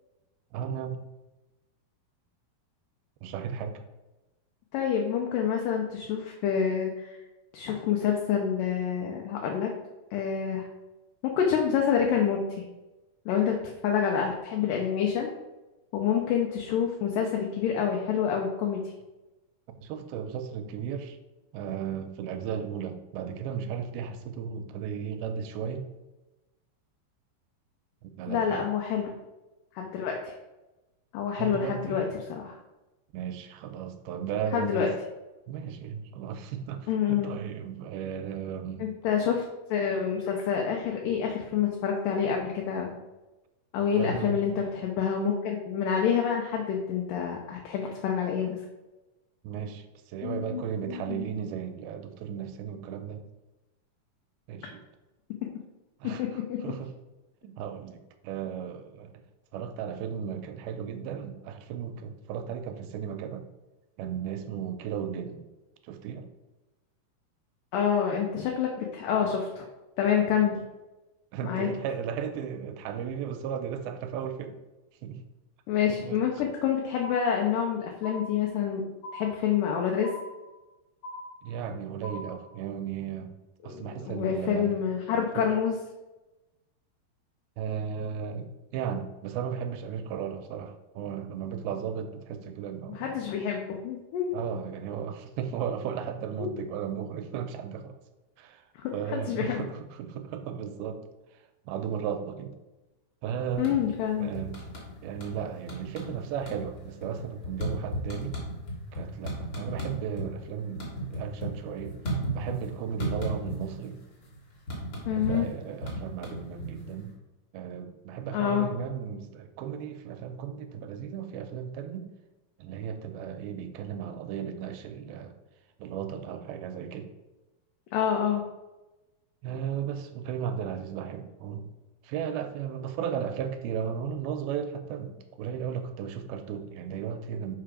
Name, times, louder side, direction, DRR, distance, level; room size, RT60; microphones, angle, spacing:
voice 1, 0.5-1.1 3.2-3.8 19.7-21.2 21.5-25.8 28.0-28.6 31.4-32.1 33.1-34.9 35.5-38.9 43.9-44.6 49.4-53.3 54.5-54.8 56.0-56.9 57.4-59.1 59.5-63.5 64.0-65.4 65.8-66.3 71.3-74.6 75.0-75.2 76.0-76.2 81.4-83.4 83.6-84.8 85.3-85.4 87.6-88.5 88.7-93.2 94.3-97.9 98.4-98.6 98.9-101.0 101.7-102.5 103.2-103.8 104.2-104.6 105.0-108.4 108.9-112.0 112.3-114.0 115.1-117.1 117.5-122.1 122.6-125.3 125.8-127.1 129.4-131.7 132.0-137.6, right 8 dB, 80° right, 8 dB, 2.5 m, -35 dB
voice 2, 4.7-7.2 7.5-9.7 10.1-10.7 11.4-12.6 13.3-13.6 13.8-15.3 15.9-18.8 28.3-29.1 29.8-30.3 31.1-32.6 34.5-34.9 36.9-37.4 38.8-39.4 39.7-42.9 43.7-48.6 50.2-50.6 50.9-51.3 56.0-56.7 67.7-69.7 70.0-70.5 71.4-71.7 75.7-80.1 83.6-85.7 93.0-94.3 96.4-96.5 98.8-99.6 103.6-104.3 115.1-115.5 118.3-118.7 127.9-128.4, left 8 dB, 75° left, 0 dB, 2.2 m, -27 dB
sound 1, 77.0-77.7 78.0-78.7 79.0-79.7 80.0-80.7 81.0-81.7 82.0-82.6, left 1 dB, 90° left, 3.0 m, -42 dB
sound 2, 103.5-104.0 104.3-105.4 105.7-106.2 106.4-110.3 110.6-112.7 113.0-113.9 114.1-117.0, right 1 dB, 40° left, 2.4 m, -34 dB
5.8 x 5.5 x 5.0 m, 1.1 s
omnidirectional pair, 4.4 m